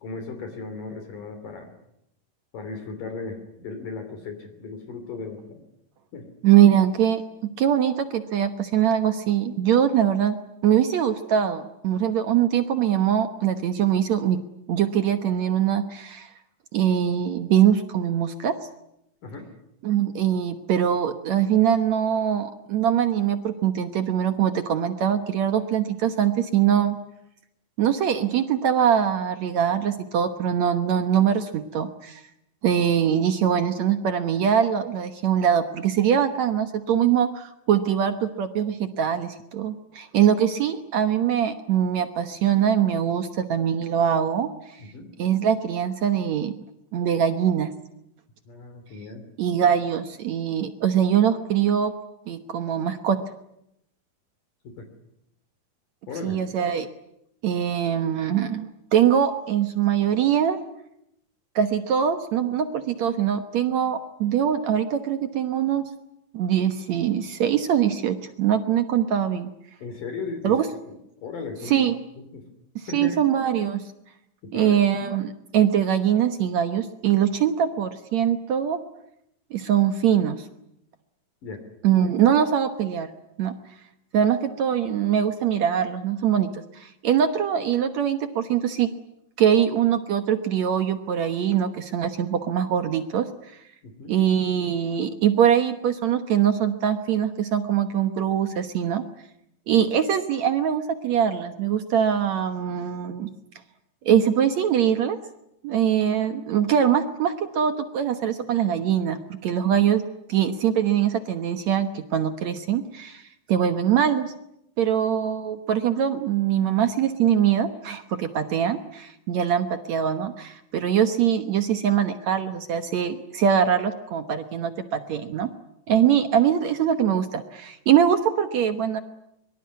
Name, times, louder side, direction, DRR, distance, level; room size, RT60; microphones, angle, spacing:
voice 1, 0.0-1.7 2.5-5.6 6.1-6.3 19.2-19.5 44.8-45.1 48.5-49.3 54.6-54.9 56.1-56.4 69.8-70.9 71.2-71.9 72.2-72.5 72.9-73.2 74.4-74.8 81.4-81.6 93.8-94.1, left 4 dB, 60° left, 7 dB, 4.5 m, -36 dB
voice 2, 6.4-7.2 7.6-10.4 10.6-14.4 14.7-16.3 16.7-18.5 19.8-27.0 27.8-32.2 32.6-44.8 45.2-46.5 46.9-47.7 49.4-51.9 52.3-53.2 56.2-56.9 57.4-60.6 61.6-65.8 66.3-69.5 70.4-70.7 71.7-71.9 72.9-73.8 74.5-78.8 79.5-80.5 81.8-83.1 83.4-83.5 84.1-88.9 89.4-93.6 94.1-99.0 99.7-103.3 104.1-105.2 105.6-110.0 110.3-114.3 114.8-125.5 125.9-129.0, right 9 dB, 65° right, 9 dB, 2.0 m, -22 dB
24.0 x 24.0 x 9.5 m, 0.80 s
omnidirectional pair, 4.4 m